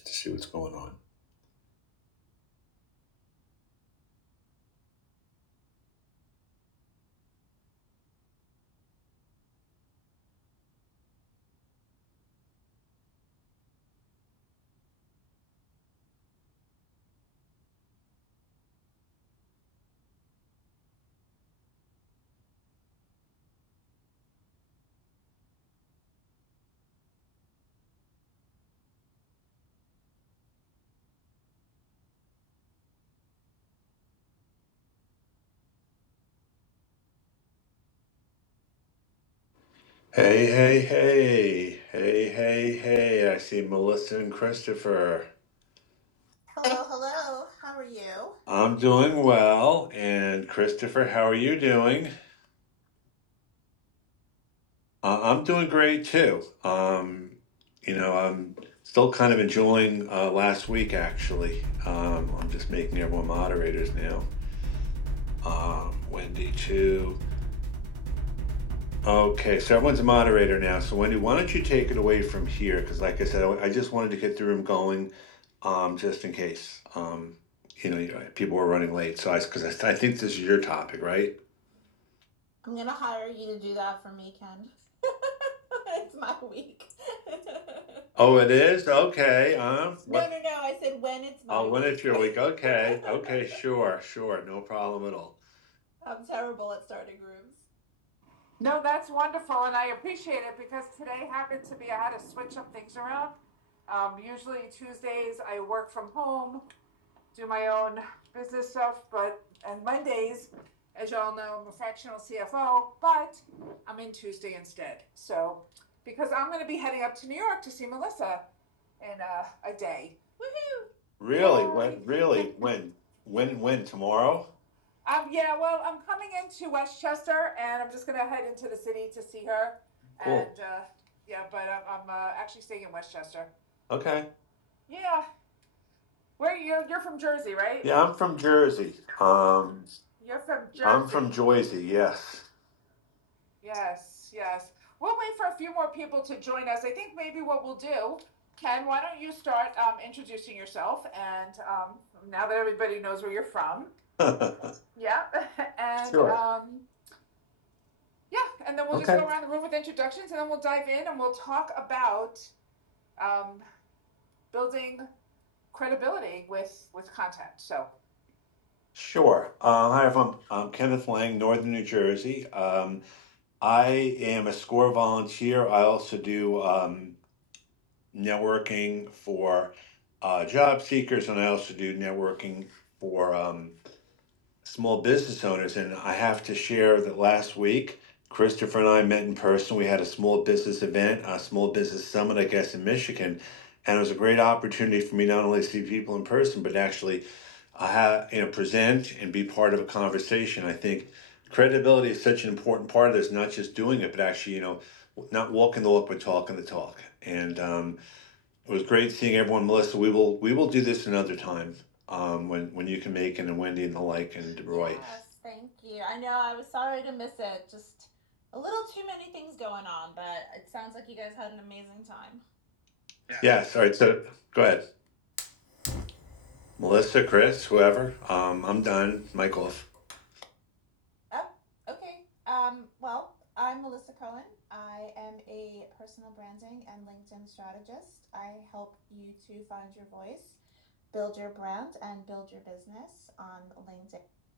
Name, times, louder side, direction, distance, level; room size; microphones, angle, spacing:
voice 1, 0.1-0.9 40.1-45.3 46.6-46.7 48.5-52.1 55.0-57.3 57.8-64.2 65.4-67.2 69.0-75.4 75.6-77.3 77.8-81.3 88.2-90.2 91.5-95.3 121.2-122.9 123.3-124.5 130.3-130.4 133.9-134.3 137.8-140.0 140.8-142.4 154.2-154.7 156.1-156.3 158.9-159.2 169.0-173.2 173.6-177.1 178.1-179.8 180.2-182.7 183.0-183.7 184.7-187.9 188.3-208.3 208.7-211.7 212.1-215.2 223.4-224.9 226.8-229.8, left 7 dB, 70° left, 0.8 m, -25 dB
voice 2, 46.5-48.4 82.6-84.7 85.0-86.7 87.0-88.0 90.1-92.4 92.6-93.6 96.0-97.5 120.4-120.9 214.0-214.1 214.4-218.1 218.5-222.4 223.3-223.5 231.3-231.5 231.9-232.2 232.5-233.3 233.6-240.9 241.1-244.2, right 2 dB, 45° right, 0.4 m, -37 dB
sound 1, 60.6-73.4, right 1 dB, 85° right, 1.0 m, -31 dB
voice 3, 98.3-103.4 103.9-106.6 107.3-109.3 109.6-110.6 110.9-115.6 116.1-118.4 119.0-120.1 121.3-122.1 122.4-122.5 125.0-129.7 130.2-130.9 131.3-133.5 134.9-135.3 136.4-137.9 139.1-139.2 140.2-141.3 143.6-148.2 148.6-153.9 155.0-156.8 158.3-162.5 163.2-163.8 164.5-165.1 165.7-167.9, right 3 dB, 60° right, 1.0 m, -31 dB
Fire, 225.4-230.3, left 3 dB, 35° left, 0.4 m, -44 dB
3.9 x 2.6 x 4.0 m
omnidirectional pair, 1.1 m